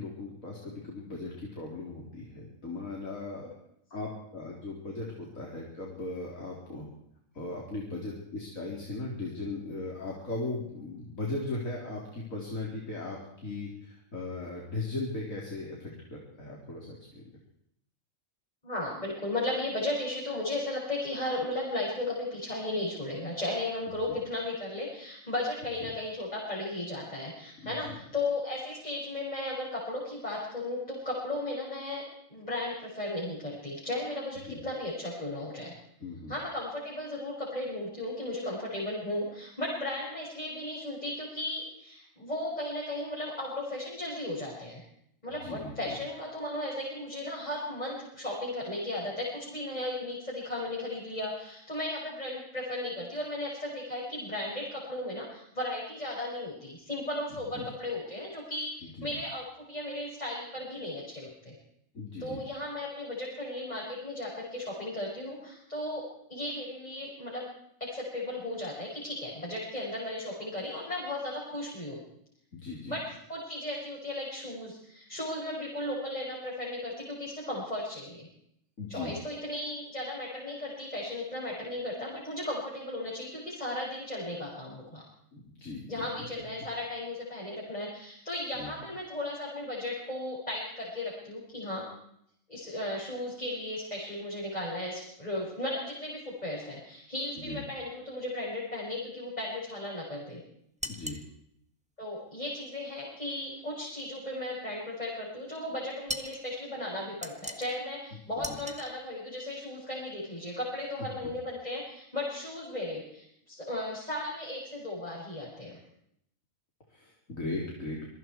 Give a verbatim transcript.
लोगों के पास कभी-कभी बजट की प्रॉब्लम होती है। तो माना आपका जो बजट होता है, कब आप अ, अपने बजट स्टाइल से ना डिसीजन अ, आपका वो बजट जो है आपकी पर्सनैलिटी पे, आपकी अ, डिसीजन पे कैसे इफ़ेक्ट करता है? आप थोड़ा-सा एक्सप्लेन करें। हाँ, बिल्कुल, मतलब ये बजट इश्यू तो मुझे ऐसा लगता है कि हर मतलब लाइफ में कभी पीछा ही नहीं छोड़ेगा। चाहे हम ग्रो जी, कितना भी कर लें, बजट कहीं न जी, कहीं छोटा पड़ ही जाता है, है ना? जी, तो ऐसी स्टेज में मैं अगर कपड़ों की बात करूँ, तो कपड़ों में ना मैं ब्रांड प्रेफ़र नहीं करती, चाहे मेरा बजट जी। कितना भी अच्छा क्यों ना हो जाए। हुँ, हुँ। हाँ, मैं कंफर्टेबल ज़रूर कपड़े ढूँढती हूँ कि मुझे कंफर्टेबल हों, बट ब्रांड मैं इसलिए भी नहीं चुनती क्योंकि वो कहीं न कहीं मतलब आउट ऑफ फैशन जल्दी हो जाते हैं। मतलब जी, ब बिल्कुल। फैशन का तो मानो ऐसा है कि मुझे ना हर मंथ शॉपिंग करने की आदत है। कुछ भी नया यूनिक सा दिखा, मैंने खरीद लिया, तो मैं यहाँ पे ब्रांड प्रेफ़र नहीं करती और मैंने अक्सर देखा है कि ब्रांडेड कपड़ों में ना वैरायटी ज़्यादा नहीं होती। सिंपल और सोबर जी, कपड़े होते हैं जो कि जी, मेरे आउटफिट या मेरे स्टाइल पर भी नहीं अच्छे लगते। जी, तो जी। यहाँ मैं अपने बजट फ्रेंडली मार्केट में जाकर के शॉपिंग करती हूँ। तो ये मेरे लिए मतलब एक्सेप्टेबल हो जाता है कि ठीक है, बजट के अंदर मैंने शॉपिंग करी और मैं बहुत ज़्यादा खुश भी हूँ। जी, जी। बट कुछ चीज़ें ऐसी होती है लाइक शूज़, शूज़ मैं बिल्कुल लोकल लेना प्रेफ़र नहीं करती क्योंकि इसमें कम्फर्ट चाहिए। जी, चॉइस तो इतनी ज़्यादा मैटर नहीं करती, फैशन इतना मैटर नहीं करता, बट मुझे कंफर्टेबल होना चाहिए क्योंकि सारा दिन चलने का काम होगा। जी, जहाँ भी बिल्कुल चलना है, सही। सारा टाइम उसे पहने रखना है। तो यहाँ पे मैं थोड़ा-सा अपने बजट को टाइट करके रखती हूँ कि हाँ, इस अ, शूज़ के लिए स्पेशली मुझे निकालना है इस र मतलब जितने भी फुटवियर्स हैं, हील्स भी मैं जी, पहनती हूँ तो मुझे ब्रांडेड पहननी है क्योंकि वो पैर में छाला ना कर दे। जी, तो ये चीज़ें हैं कि कुछ चीज़ों पे मैं ब्रांड प्रेफ़र करती हूँ, जो वो बजट उनके लिए स्पेशली बनाना भी पड़ता है। चाहे मैं बहुत जी, कम ज़्यादा खरीदूँ, जैसे शूज़ का ही देख लीजिए, कपड़े तो हर जी। महीने बनते हैं, बट शूज़ मेरे स अ, साल में एक से दो बार ही आते हैं। Great, great.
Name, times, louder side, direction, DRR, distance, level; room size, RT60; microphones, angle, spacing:
voice 1, 0.0-3.5 3.9-6.9 7.3-17.2 27.6-28.0 34.4-34.6 36.0-36.3 45.3-45.9 57.5-57.6 58.8-58.9 61.9-62.4 72.5-73.0 78.8-79.2 85.3-86.3 88.6-88.7 97.4-97.6 100.8-101.2 108.5-108.6 111.0-111.1 116.9-118.0, left 2 dB, 75° left, -2 dB, 4.3 m, -38 dB
voice 2, 18.6-32.0 32.3-35.7 36.3-44.8 45.2-61.5 62.2-67.5 67.8-72.0 72.9-73.0 73.3-78.3 78.9-85.0 85.9-91.9 92.5-100.4 102.0-115.8, left 1 dB, 30° left, -5 dB, 6.8 m, -35 dB
sound 1, 100.8-101.3 106.1-106.4 107.2-107.8 108.4-108.9, equal, 5° right, 1.5 m, -38 dB
27.0 x 22.5 x 4.7 m, 0.75 s
omnidirectional pair, 1.4 m